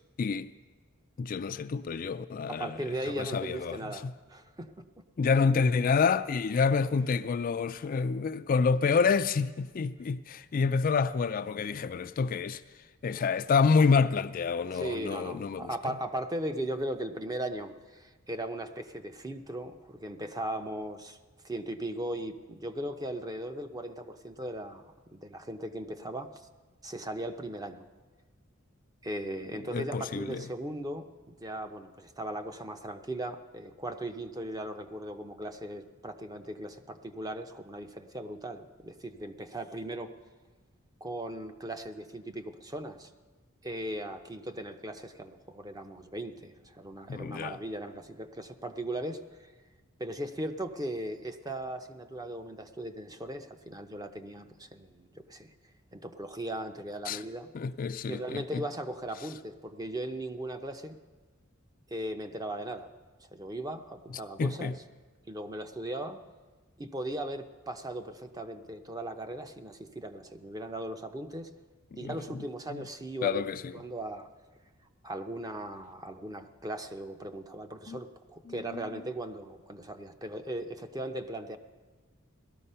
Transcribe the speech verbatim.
Y yo no sé tú, pero yo A partir de eh, ahí ya jamás no había entendiste dado eso. nada. Ya no entendí nada y ya me junté con los, eh, con los peores y, y empezó la juerga porque dije, pero ¿esto qué es? O sea, estaba muy mal planteado, no, Sí, no, no, no no. me Apa- gustó. Aparte de que yo creo que el primer año era una especie de filtro, porque empezábamos ciento y pico, y yo creo que alrededor del cuarenta por ciento de la, de la gente que empezaba se salía el primer año. Eh, entonces Es ya a partir del posible. segundo, ya bueno, pues estaba la cosa más tranquila. Eh, cuarto y quinto yo ya lo recuerdo como clases, prácticamente clases particulares, con una diferencia brutal. Es decir, de empezar primero con clases de ciento y pico personas, eh, a quinto tener clases que a lo mejor éramos veinte. O sea, era una, era una Ya. maravilla, eran casi clases particulares. Pero sí es cierto que esta asignatura que comentas tú de tensores, al final yo la tenía pues en, yo qué sé, en topología, en teoría de la medida, y realmente ibas a coger apuntes, porque yo en ninguna clase eh, me enteraba de nada. O sea, yo iba, apuntaba cosas y luego me lo estudiaba, y podía haber pasado perfectamente toda la carrera sin asistir a clases. Me hubieran dado los apuntes y ya los últimos años sí iba de Claro que vez en sí. cuando a alguna, alguna clase o preguntaba al profesor, que era realmente cuando, cuando sabías. Pero eh, efectivamente el planteamiento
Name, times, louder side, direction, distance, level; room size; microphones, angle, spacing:
voice 1, 0.2-0.5 1.2-2.8 3.2-4.1 5.2-12.6 13.0-15.7 29.7-30.5 47.1-47.6 57.1-57.2 57.5-58.6 64.4-64.8 71.9-72.4 72.7-72.9 73.2-73.6 77.9-78.0 78.5-78.8, left 5 dB, 45° left, 0.4 m, -28 dB
voice 2, 2.5-5.0 14.7-21.2 21.4-26.3 26.8-27.9 29.0-40.1 41.0-43.1 43.6-49.5 50.0-55.5 55.9-57.5 58.1-61.0 61.9-62.9 63.3-64.8 65.3-66.2 66.8-71.5 72.0-73.4 73.7-74.3 75.0-81.6, right 1 dB, 20° right, 0.7 m, -38 dB
17.5 x 13.0 x 5.6 m
head